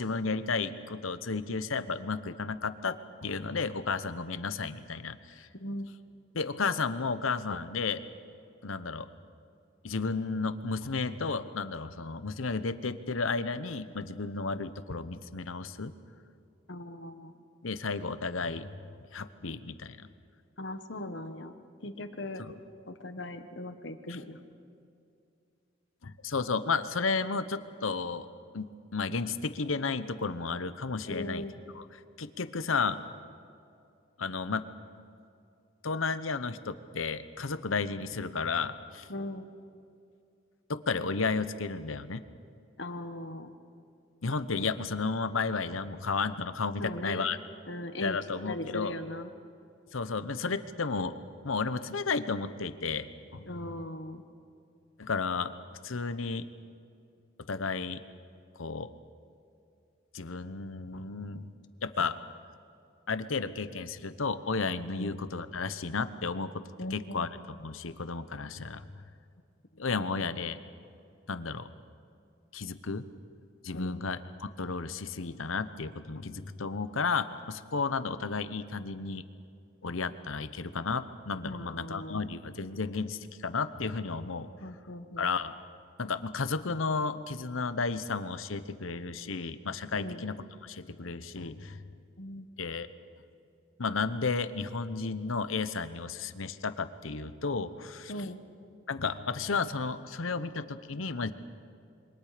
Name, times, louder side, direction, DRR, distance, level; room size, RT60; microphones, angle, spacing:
voice 1, 0.0-5.5 6.3-8.0 8.6-9.1 9.8-15.9 17.6-18.8 19.1-20.1 22.4-22.6 24.1-24.2 26.0-28.3 28.5-31.5 31.7-31.8 32.2-33.0 34.2-34.6 35.8-39.1 40.7-42.2 44.2-47.4 48.0-49.0 49.9-53.7 55.0-55.6 55.8-56.5 57.5-58.0 58.6-58.9 60.1-61.5 61.8-62.2 63.1-66.6 66.9-69.0 69.8-70.6 71.3-71.7 72.5-73.1 73.6-79.2 79.8-84.5 85.2-85.5 86.0-91.8 92.6-92.9 93.8-98.1 98.9-101.3, left 4 dB, 85° left, 12 dB, 1.0 m, -33 dB
voice 2, 5.5-5.9 16.7-17.3 20.6-21.6 21.8-22.4 22.9-24.4 31.1-31.6 39.1-39.5 42.8-43.5 46.8-47.3 47.7-48.2 48.4-49.3 53.5-54.2 64.9-65.2 66.8-67.3 73.7-74.0 81.4-82.3 84.6-85.3 89.9-90.2 92.2-92.4 98.1-98.4, left 1 dB, 60° left, 8 dB, 1.4 m, -39 dB
27.5 x 24.0 x 5.1 m, 2.5 s
head